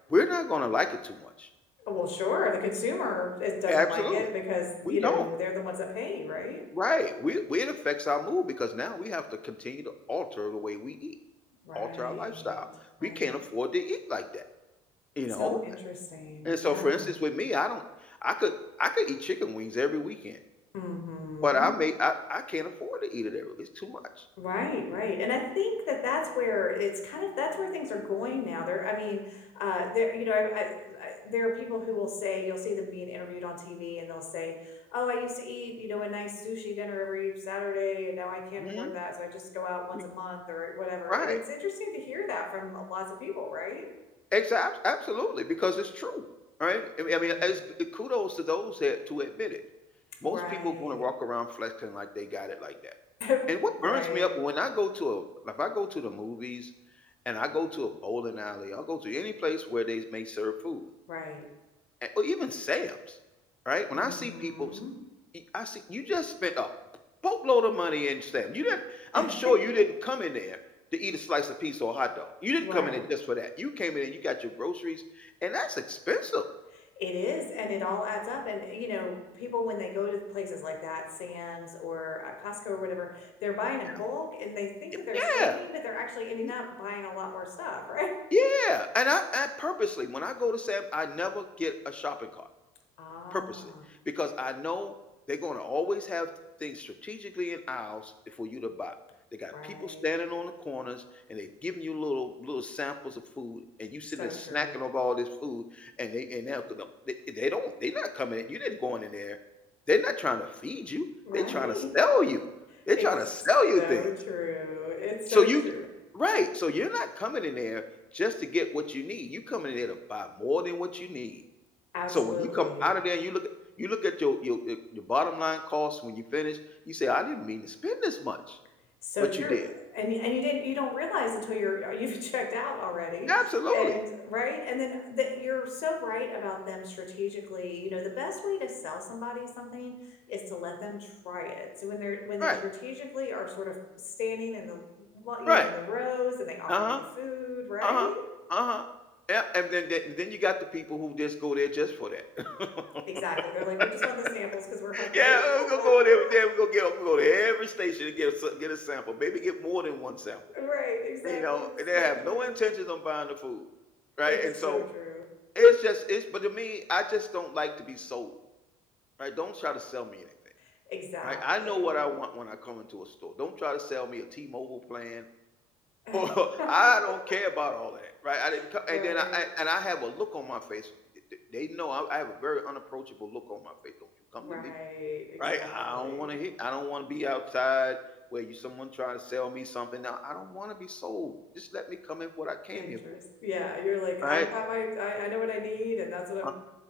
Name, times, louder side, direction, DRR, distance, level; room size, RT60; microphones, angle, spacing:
voice 1, 0.1-1.5 3.7-4.3 4.8-5.3 6.7-11.1 11.7-12.7 13.0-14.4 15.2-15.6 16.4-17.8 18.1-20.4 21.4-24.3 38.6-38.9 39.9-40.0 41.1-41.4 44.3-46.3 46.6-49.6 50.2-52.9 53.5-56.7 57.3-60.9 62.0-63.2 63.7-64.8 65.5-66.7 67.2-70.6 70.9-76.5 83.9-84.0 85.1-85.6 86.4-86.5 88.3-92.5 93.3-93.7 94.1-94.9 95.3-96.3 96.6-98.1 98.4-99.0 99.3-101.0 101.3-109.4 109.9-111.1 111.3-112.5 112.9-114.1 115.3-115.6 116.1-117.8 118.1-121.4 122.1-123.5 123.8-126.6 126.9-128.6 129.3-129.7 133.3-134.0 142.4-142.6 145.5-145.7 146.7-147.0 147.8-148.1 148.5-148.9 149.3-153.0 153.8-154.1 154.9-160.4 161.2-163.6 164.2-164.8 165.6-168.3 169.2-170.3 171.2-175.2 176.1-180.9 181.5-183.9 184.3-184.7 185.4-188.0 188.3-193.0 194.2-194.5 196.4-196.5, left 3 dB, 10° left, 9 dB, 0.3 m, -30 dB
voice 2, 1.9-6.7 11.6-12.6 13.0-13.3 15.4-17.1 20.7-21.8 24.4-43.9 47.1-47.5 50.2-51.0 53.2-54.3 61.1-61.4 63.9-65.0 69.1-69.3 72.6-73.1 77.0-88.2 93.0-93.8 99.5-100.3 104.2-104.7 111.3-111.9 113.0-113.1 113.8-115.8 121.9-122.9 129.0-129.6 129.9-133.3 133.7-143.8 144.2-148.2 153.1-156.3 160.5-162.5 164.3-165.2 170.6-171.9 176.0-176.2 176.6-176.7 178.5-179.4 184.4-186.3 192.7-196.5, left 5 dB, 65° left, 5 dB, 1.0 m, -34 dB
7.0 x 3.2 x 4.7 m, 1.0 s
cardioid pair, 170°, 11 cm